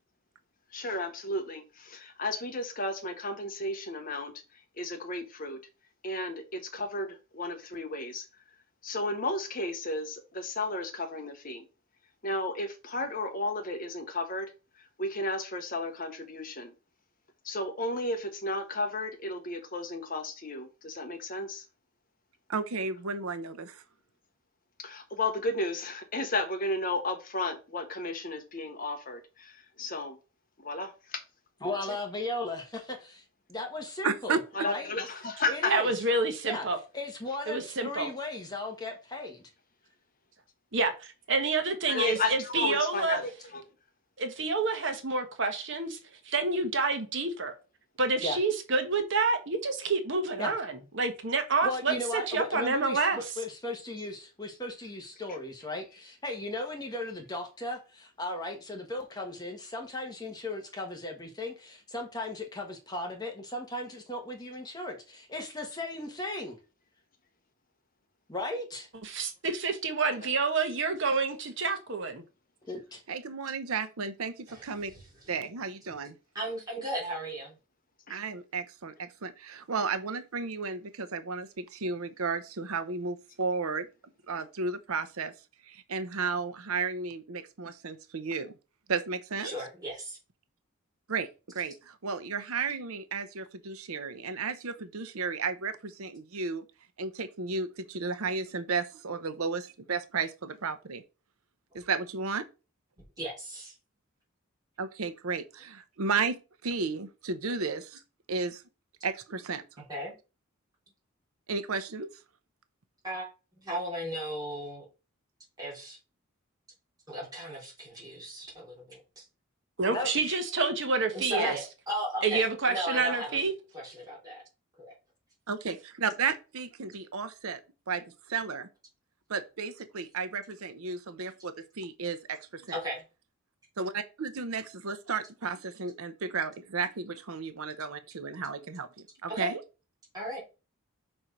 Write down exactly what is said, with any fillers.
Sure, absolutely. As we discussed, my compensation amount is a grapefruit, and it's covered one of three ways. So in most cases, the seller is covering the fee. Now, if part or all of it isn't covered, we can ask for a seller contribution. So only if it's not covered, it'll be a closing cost to you. Does that make sense? Okay, when will I know this? Well, the good news is that we're going to know up front what commission is being offered. So, voila. Voila, Viola. That was simple, right? That was really simple. Yeah, it's one it of simple. three ways I'll get paid. Yeah, and the other thing is, I, I if Viola, if Viola has more questions, then you dive deeper. But if yeah. she's good with that, you just keep moving yeah. on. Like, off, well, let's you know set what? you up on M L S. We're supposed to use we're supposed to use stories, right? Hey, you know when you go to the doctor, all right? So the bill comes in. Sometimes the insurance covers everything. Sometimes it covers part of it, and sometimes it's not with your insurance. It's the same thing, right? six fifty-one, Viola, you're going to Jacqueline. Hey, good morning, Jacqueline. Thank you for coming today. How you doing? I'm I'm good. How are you? I'm excellent, excellent. Well, I want to bring you in because I want to speak to you in regards to how we move forward uh, through the process and how hiring me makes more sense for you. Does it make sense? Sure, yes. Great, great. Well, you're hiring me as your fiduciary, and as your fiduciary, I represent you and taking you to do the highest and best or the lowest best price for the property. Is that what you want? Yes. Okay, great. My fee to do this is X percent. Okay. Any questions? Uh, how will I know if I'm kind of confused a little bit? Nope. No. She just told you what her fee is. Oh, okay. And you have a question no, on her fee? A question about that. Correct. Okay. Now that fee can be offset by the seller, but basically I represent you, so therefore the fee is X percent. Okay. So what I'm going to do next is let's start the process and, and figure out exactly which home you want to go into and how I can help you. Okay? Okay. All right.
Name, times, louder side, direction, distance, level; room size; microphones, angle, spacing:
voice 1, 0.7-4.3 4.8-5.6 6.0-8.3 8.8-11.7 12.2-14.5 15.0-16.7 17.4-21.6 24.8-30.2 30.6-31.2 31.9-32.0 34.5-35.7 41.9-43.6 55.3-55.4 78.1-78.2, left 2 dB, 40° left, 1.0 m, -33 dB
voice 2, 22.5-23.8 34.0-34.4 73.1-74.9 75.3-76.1 78.1-83.9 84.3-85.3 85.6-88.5 88.9-89.5 91.1-96.6 97.0-101.0 101.7-102.5 104.8-108.0 108.3-108.6 109.0-109.6 111.5-112.1 125.5-127.6 127.9-128.7 129.3-132.8 133.8-138.9 139.2-139.6, right 4 dB, 85° right, 0.7 m, -33 dB
voice 3, 31.6-33.2 33.5-34.9 35.5-35.9 36.4-36.7 36.9-39.4 48.2-48.4 50.4-50.5 51.6-66.6 68.3-68.9 72.7-73.0 119.9-120.4 121.3-121.6, left 2 dB, 20° left, 1.3 m, -36 dB
voice 4, 35.7-36.8 37.5-38.1 40.7-43.2 44.2-46.0 46.3-47.5 48.0-53.2 69.0-72.2 119.8-121.6 122.2-123.5, right 3 dB, 60° right, 1.2 m, -28 dB
voice 5, 76.3-77.6 89.4-90.2 103.2-103.7 109.9-110.1 113.0-113.3 113.6-114.8 115.6-116.0 117.1-119.2 121.1-123.4 123.7-124.4 124.8-124.9 132.7-133.0 139.3-139.5 140.1-140.4, equal, 20° right, 3.5 m, -36 dB
6.2 x 4.3 x 5.2 m
head